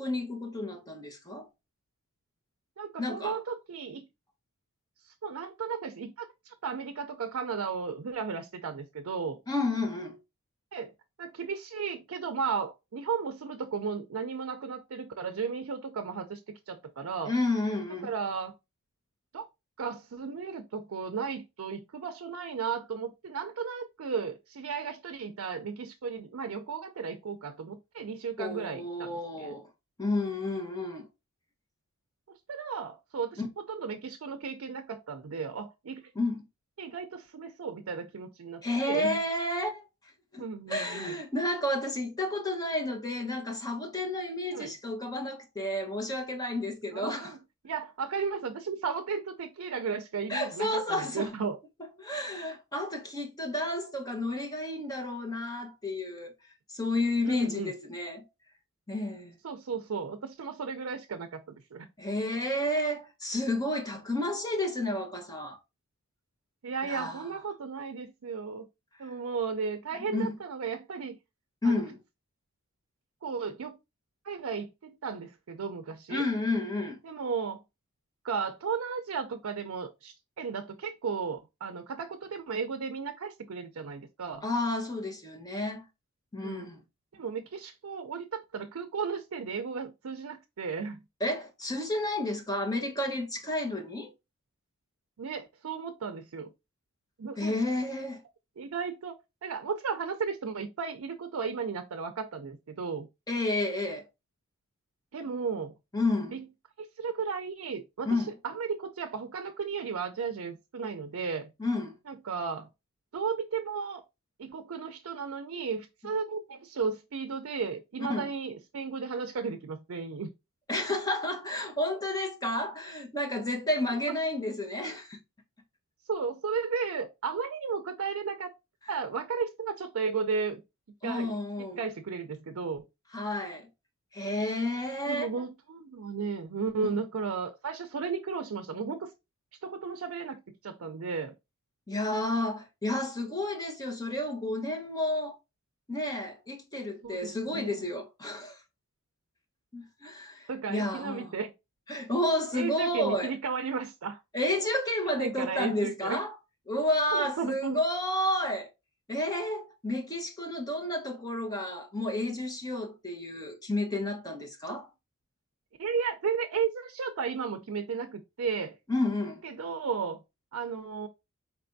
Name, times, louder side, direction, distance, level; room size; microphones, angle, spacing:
voice 1, 0.0-1.5 3.0-3.4 9.5-10.2 17.3-18.1 28.4-29.7 30.0-31.1 33.4-33.5 36.1-36.4 38.6-39.8 40.3-47.3 50.3-51.3 52.0-56.3 56.7-58.3 58.9-59.4 62.0-65.6 66.8-67.2 70.1-70.3 71.6-72.0 76.1-77.0 84.4-85.9 86.3-86.8 91.2-94.1 97.4-98.2 103.3-104.0 105.9-106.3 108.1-108.3 111.6-111.9 118.1-118.3 120.7-125.2 131.0-131.8 133.1-133.7 134.1-135.3 136.9-137.0 141.9-145.3 145.9-148.6 149.7-151.3 151.9-153.3 154.3-156.3 156.7-158.7 159.1-164.9 168.9-169.4, left 1 dB, 20° left, 0.9 m, -31 dB
voice 2, 2.8-4.1 5.1-9.4 10.7-10.9 11.2-17.3 18.0-18.5 19.3-19.5 19.8-29.6 32.5-33.4 33.7-36.0 36.8-39.2 40.4-41.2 44.5-44.7 46.9-47.4 47.6-51.6 57.3-57.7 59.4-61.4 61.7-61.9 66.6-68.7 69.0-71.2 71.6-71.8 73.2-73.8 74.2-76.2 77.0-77.6 78.2-84.5 86.4-86.7 87.1-91.0 95.2-96.5 97.2-97.6 98.6-99.1 99.4-103.1 105.1-105.7 106.3-106.4 106.8-111.5 112.1-112.7 113.1-114.0 114.4-120.3 124.0-124.1 126.1-128.5 128.9-130.6 131.0-132.8 135.1-139.1 139.6-141.3 147.0-147.9 150.5-151.5 152.5-154.2 155.0-156.3 157.1-157.8 164.7-164.8 165.8-168.8 169.4-170.2 170.5-171.1, right 5 dB, 80° right, 0.5 m, -34 dB
4.6 x 3.3 x 2.5 m
head